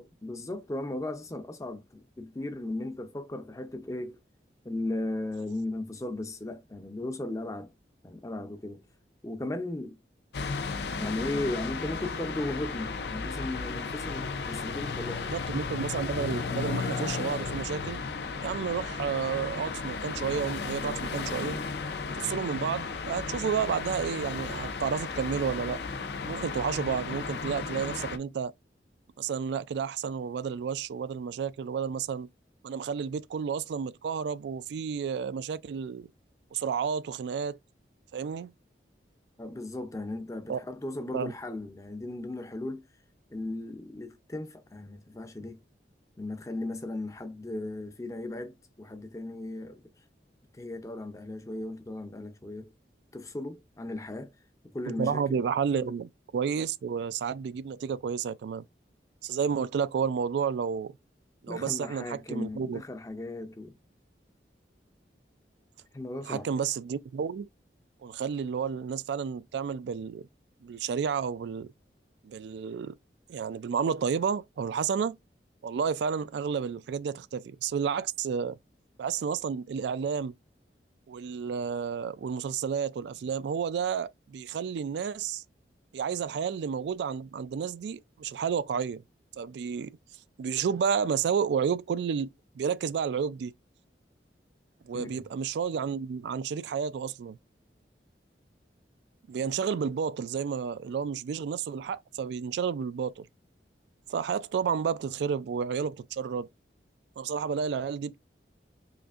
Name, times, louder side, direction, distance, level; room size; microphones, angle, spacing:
voice 1, 0.0-4.2 4.6-7.7 8.0-8.8 9.2-10.0 11.0-15.2 39.4-42.8 43.3-45.6 46.2-49.8 50.5-52.7 53.1-54.3 54.6-55.4 55.7-55.9 61.5-63.8 65.9-66.5 94.9-95.3, left 2 dB, 20° left, 0.5 m, -36 dB
sound 1, 10.3-28.2, left 4 dB, 70° left, 0.5 m, -34 dB
voice 2, 15.3-18.0 18.4-21.6 22.1-25.8 26.3-28.5 29.2-32.3 32.6-36.1 36.5-37.6 38.1-38.5 40.5-40.6 41.1-41.3 54.9-58.6 59.2-60.9 61.4-62.8 66.3-67.5 68.0-70.3 70.6-71.7 72.2-72.9 73.3-75.2 75.6-78.6 79.0-80.3 81.1-85.4 85.9-89.0 89.4-89.9 90.4-93.5 94.9-97.4 99.3-103.3 104.1-106.5 107.2-108.2, right 6 dB, 75° right, 0.3 m, -31 dB
5.0 x 2.5 x 2.4 m
head